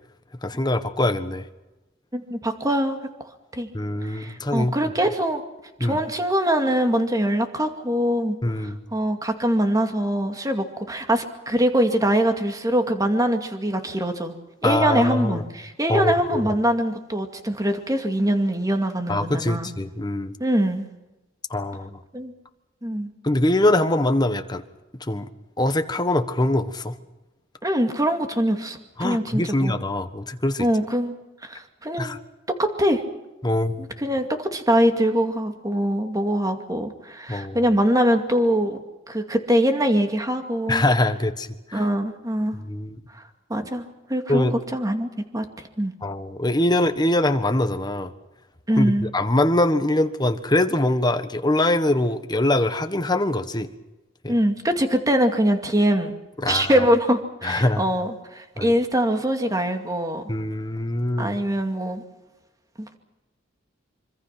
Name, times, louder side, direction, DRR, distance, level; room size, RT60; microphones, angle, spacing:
voice 1, 0.4-1.4 3.7-4.7 5.8-6.0 8.4-8.8 14.6-15.4 15.9-16.5 19.1-20.3 21.5-22.0 23.2-24.6 25.1-25.3 25.6-26.9 29.0-30.7 32.0-32.2 33.4-33.9 37.3-37.6 40.7-41.8 42.5-43.0 44.3-44.5 46.0-48.1 48.8-53.7 54.2-54.3 56.4-56.9 57.4-57.8 58.6-58.7 60.3-61.4, left 1 dB, 20° left, 8 dB, 1.4 m, -23 dB
voice 2, 2.1-3.0 3.5-3.7 4.0-5.4 5.8-14.3 14.6-19.7 20.4-20.9 22.1-22.3 22.8-23.1 27.6-29.8 30.6-31.1 31.4-32.2 32.6-33.0 34.0-38.8 39.1-40.8 41.7-42.6 43.1-43.2 43.5-45.9 48.7-49.1 54.3-56.1 56.5-60.2 61.2-62.0 62.8-63.0, equal, 20° right, 5 dB, 2.4 m, -23 dB
25.5 x 25.5 x 6.0 m, 1.0 s
head